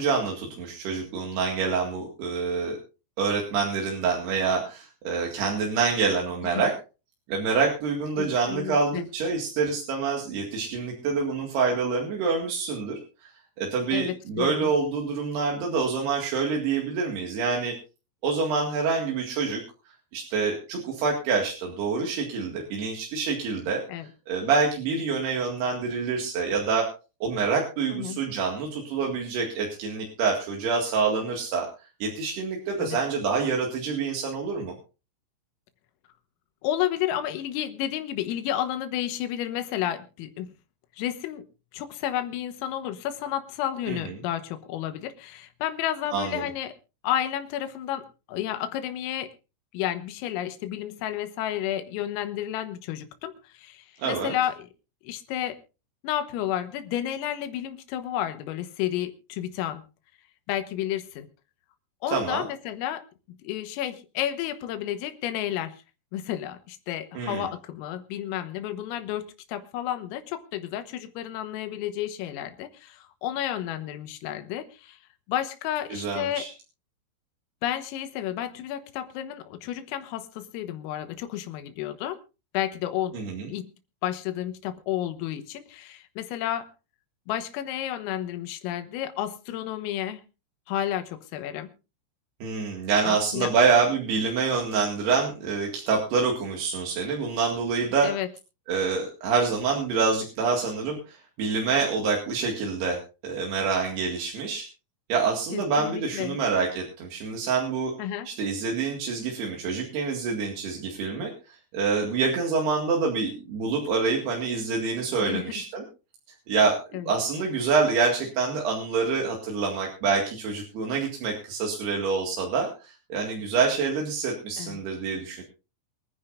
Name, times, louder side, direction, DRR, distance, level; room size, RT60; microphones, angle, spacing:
voice 1, 0.0-2.8 3.2-6.7 7.3-13.3 13.6-17.8 18.2-19.6 20.1-23.8 24.3-26.9 27.2-31.7 32.0-34.8 43.9-44.1 46.1-46.5 54.0-54.3 62.1-62.5 67.2-67.5 75.9-76.5 83.1-83.5 92.4-98.1 98.7-104.7 105.1-107.9 108.3-111.3 111.7-115.8 116.5-125.4, right 5 dB, 60° right, 0 dB, 3.7 m, -26 dB
voice 2, 8.2-9.0 13.9-14.7 23.9-24.1 27.9-28.2 32.8-33.0 36.6-40.5 41.0-41.4 41.7-46.8 47.0-49.3 49.7-54.7 55.0-55.6 56.0-59.8 60.5-61.3 62.0-65.8 66.1-75.0 75.3-76.5 77.6-82.2 82.5-83.2 83.5-83.7 84.0-86.7 87.3-90.2 90.7-91.7 93.0-93.5 98.0-98.3 105.5-106.4 108.0-108.3 115.2-115.6 116.9-117.1 124.6-124.8, left 11 dB, 80° left, 9 dB, 3.8 m, -31 dB
25.0 x 10.0 x 2.6 m, 0.31 s
omnidirectional pair, 6.0 m